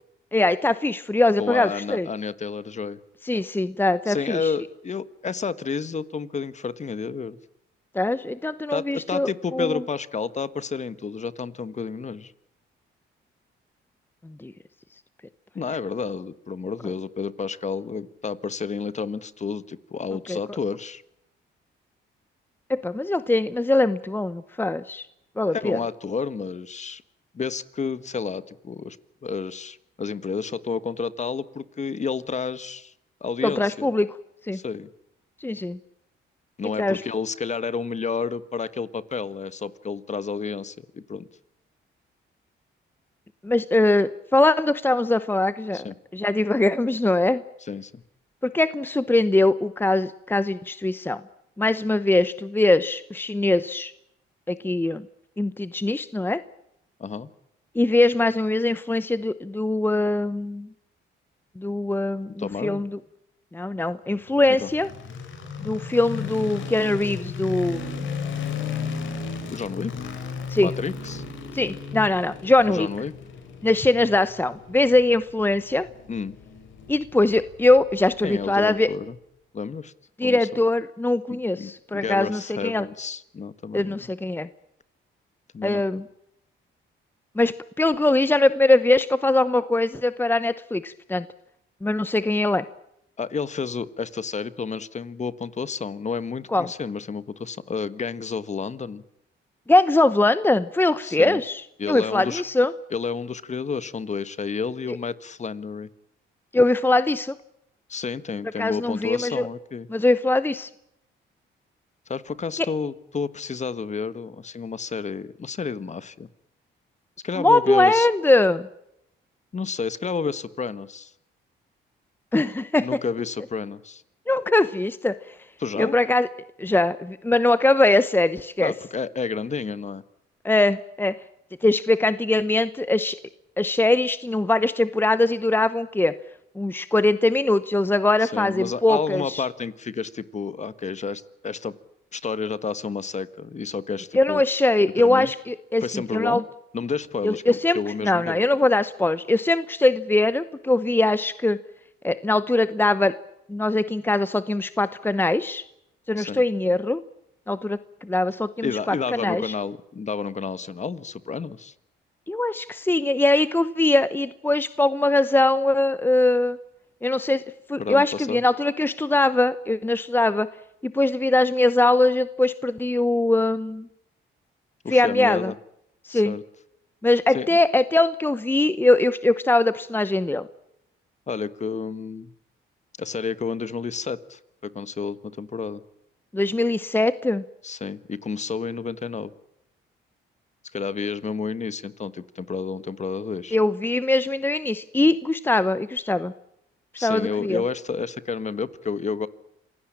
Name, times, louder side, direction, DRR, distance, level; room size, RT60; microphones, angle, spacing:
voice 1, 0.3-2.1 3.2-4.5 7.9-9.8 14.4-14.5 20.3-20.4 22.7-25.1 25.4-25.8 33.4-34.1 34.5-34.6 35.4-35.8 36.8-37.0 43.4-45.9 46.1-47.4 48.4-51.2 51.6-53.9 54.5-55.0 55.4-56.4 57.7-60.7 61.6-62.9 63.5-64.9 65.6-67.9 70.5-70.7 71.5-72.9 73.6-75.9 76.9-78.9 80.2-82.9 83.7-84.5 85.6-86.0 87.4-91.3 91.8-92.6 96.5-96.7 99.7-102.7 106.5-107.3 108.6-109.5 109.9-110.7 117.4-118.7 122.3-123.0 124.3-125.1 125.8-126.3 126.6-128.7 130.4-131.1 131.6-133.2 133.6-136.1 136.6-139.4 144.1-146.4 147.2-151.6 152.0-153.1 153.5-155.6 156.1-157.0 157.5-159.5 162.3-166.6 167.0-167.4 167.7-170.5 170.8-173.9 174.9-175.5 176.0-176.4 177.0-180.5 186.3-187.4 193.5-196.3 196.9-197.6, left 2 dB, 10° left, 14 dB, 0.9 m, -21 dB
voice 2, 1.4-3.0 4.1-7.4 8.7-12.3 15.5-21.0 25.5-27.0 27.3-29.0 29.2-32.9 33.2-33.9 34.5-34.9 36.6-41.3 45.7-45.9 47.6-48.0 57.0-57.3 62.4-62.8 64.5-64.7 69.5-70.1 70.6-71.2 72.7-73.1 76.1-76.3 78.2-79.2 79.5-79.9 80.2-80.5 81.3-84.1 85.5-85.8 93.2-99.0 101.0-101.4 101.8-102.4 102.9-105.9 107.9-109.9 112.1-116.3 117.2-118.1 119.5-121.1 122.8-124.0 125.6-126.0 128.6-130.0 138.2-141.8 142.1-144.4 145.0-145.3 145.8-146.4 146.7-148.4 156.2-156.4 158.6-161.7 167.8-168.4 174.8-175.5 176.1-176.4 177.3-177.5 181.3-182.3 183.0-185.8 187.6-189.3 190.7-193.6 197.0-199.3, left 5 dB, 35° left, 16 dB, 1.5 m, -30 dB
sound 1, 64.3-78.5, left 5 dB, 75° left, 4.8 m, -35 dB
27.0 x 17.0 x 8.8 m, 0.81 s
cardioid pair, 90°, 20 cm